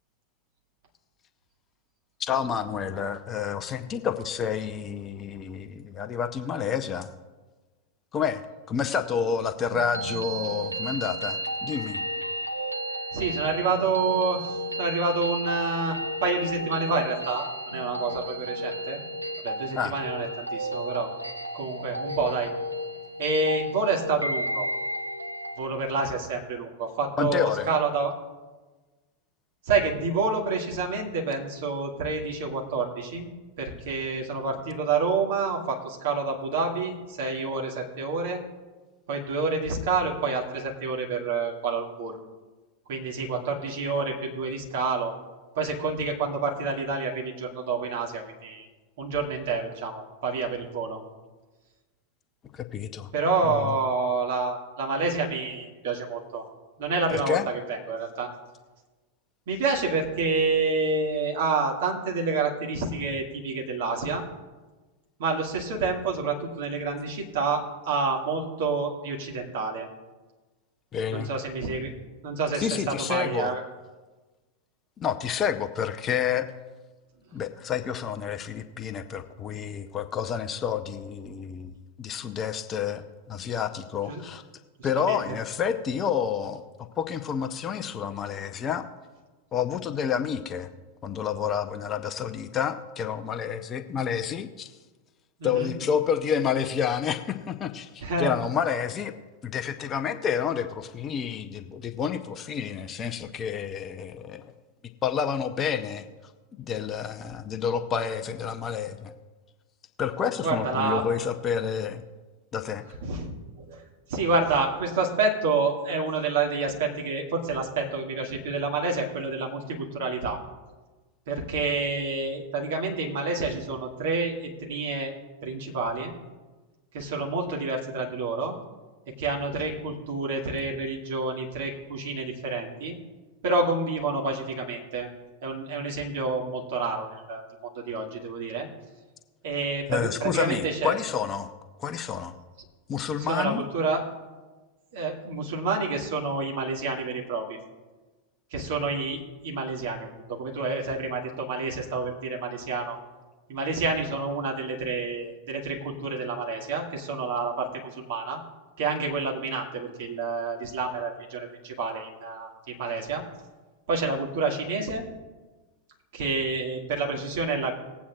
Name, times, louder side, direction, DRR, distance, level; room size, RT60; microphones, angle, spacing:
voice 1, 2.2-7.1 8.1-8.4 8.7-12.0 19.7-19.9 27.2-27.7 52.5-53.1 53.6-53.7 57.1-57.4 70.9-71.3 72.5-73.5 75.0-76.5 77.3-84.4 84.8-86.6 87.0-88.9 89.5-90.7 91.0-94.7 95.4-99.1 99.4-104.4 105.0-106.1 106.6-109.1 110.0-112.0 112.5-112.8 139.9-141.5 141.8-142.3 142.9-143.7, left 7 dB, 25° left, 8 dB, 0.7 m, -29 dB
sound 1, 9.7-25.7, right 1 dB, 85° right, 0.6 m, -33 dB
voice 2, 13.1-17.5 17.7-19.0 19.4-21.1 21.5-22.5 23.2-24.7 25.6-28.1 29.7-33.3 33.6-38.4 39.1-42.2 42.9-45.1 45.6-48.7 49.0-51.0 53.1-56.5 56.8-58.3 59.5-64.2 65.2-69.9 71.1-71.9 72.2-73.6 84.1-84.3 84.8-85.4 95.4-95.7 98.0-98.3 110.4-111.0 113.0-113.8 114.1-120.4 121.3-125.1 125.4-126.1 126.9-128.5 129.2-133.0 133.4-135.1 135.4-137.4 137.8-138.7 139.4-141.0 143.2-144.0 144.9-147.6 148.5-153.0 153.5-158.4 158.8-163.2 163.9-165.0 166.1-167.7, right 3 dB, 55° right, -1 dB, 2.0 m, -28 dB
20.0 x 8.5 x 2.4 m, 1.3 s
figure-of-eight pair, 90°, 0 cm